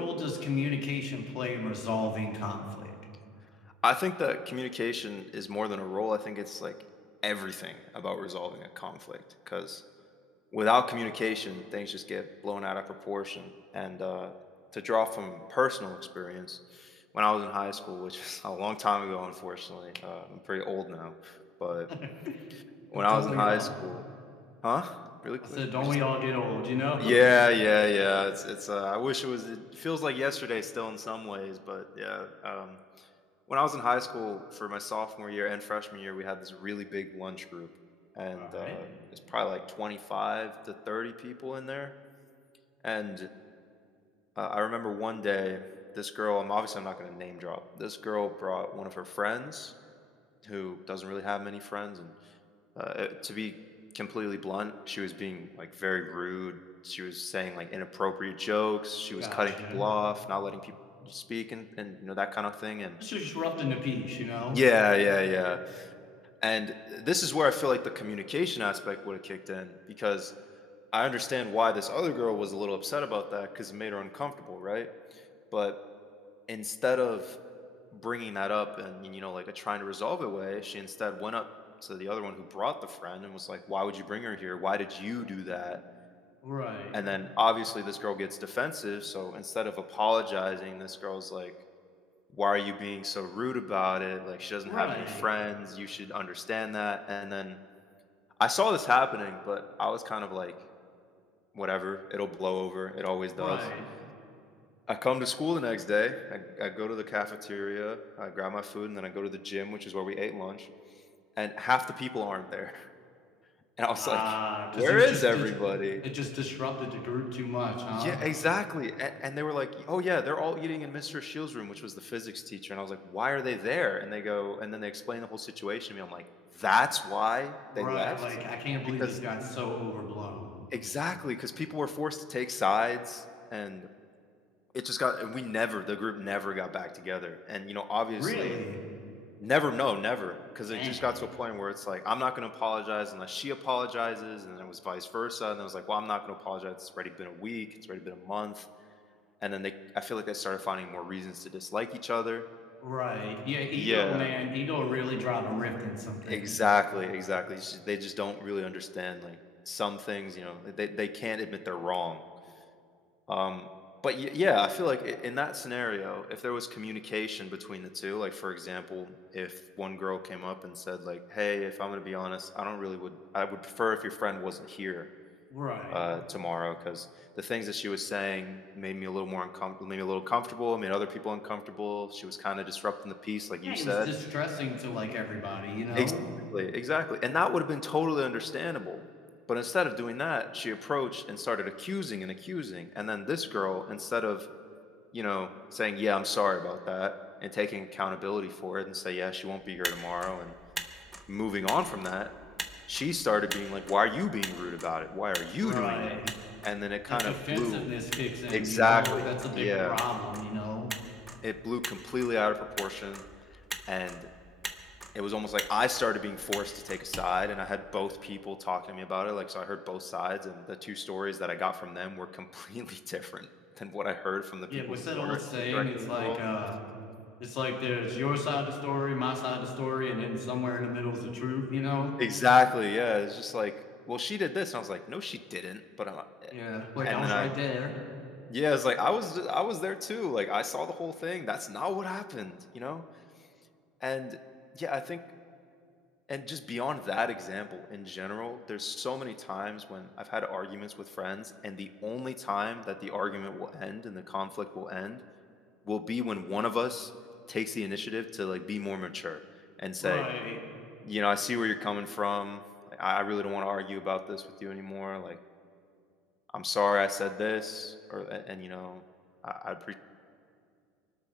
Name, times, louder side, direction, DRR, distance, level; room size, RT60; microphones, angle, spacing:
voice 1, 0.0-2.9 21.9-22.0 22.2-22.5 22.9-23.7 25.4-27.1 38.3-38.8 59.2-59.8 61.0-61.1 63.0-64.6 86.4-86.9 94.6-95.2 103.4-103.8 113.9-115.4 116.0-118.2 127.7-130.6 138.1-138.8 140.7-141.0 152.8-156.6 175.5-176.0 183.6-186.2 205.6-206.3 207.1-210.9 224.7-226.8 227.4-232.1 236.5-237.9 260.0-260.6, left 4 dB, 50° left, 2 dB, 2.3 m, -33 dB
voice 2, 3.8-6.7 7.2-9.2 9.5-9.8 10.5-14.3 14.7-21.9 22.9-24.0 24.6-26.0 27.0-32.8 33.5-37.7 38.1-38.9 39.3-40.5 40.9-41.9 42.8-43.3 44.4-45.6 45.9-49.7 50.4-52.1 52.8-53.5 53.9-56.6 56.8-60.7 61.1-63.0 64.5-65.9 66.4-70.3 70.9-74.9 75.5-75.7 76.5-77.4 77.9-81.5 81.9-85.8 86.9-91.5 92.4-97.6 98.4-100.5 101.6-103.6 104.9-110.7 111.4-112.9 113.8-114.4 114.7-116.0 117.9-126.2 126.6-128.2 129.0-129.2 130.7-133.2 133.5-133.9 134.7-138.6 139.4-148.7 149.4-152.4 153.8-154.3 156.3-159.4 159.7-162.2 163.3-163.7 164.0-175.0 175.9-177.1 177.4-184.1 185.9-186.1 186.5-189.0 189.5-194.5 195.1-197.1 197.4-200.5 201.3-202.3 202.9-206.2 206.6-207.9 208.5-210.0 211.4-213.2 213.9-214.2 215.1-223.5 223.8-224.7 225.1-225.4 225.7-226.4 232.2-233.7 234.1-236.5 237.0-237.5 238.5-243.0 244.0-244.4 244.7-245.2 246.3-255.2 255.9-257.1 257.5-259.4 259.8-260.2 261.0-262.6 263.0-265.4 266.5-269.0 269.4-269.9, left 5 dB, 25° left, 11 dB, 0.6 m, -32 dB
Motor vehicle (road), 199.6-218.2, right 1 dB, 5° right, 1.0 m, -43 dB
23.0 x 8.4 x 6.4 m, 2.3 s
supercardioid pair, 135°, 0 cm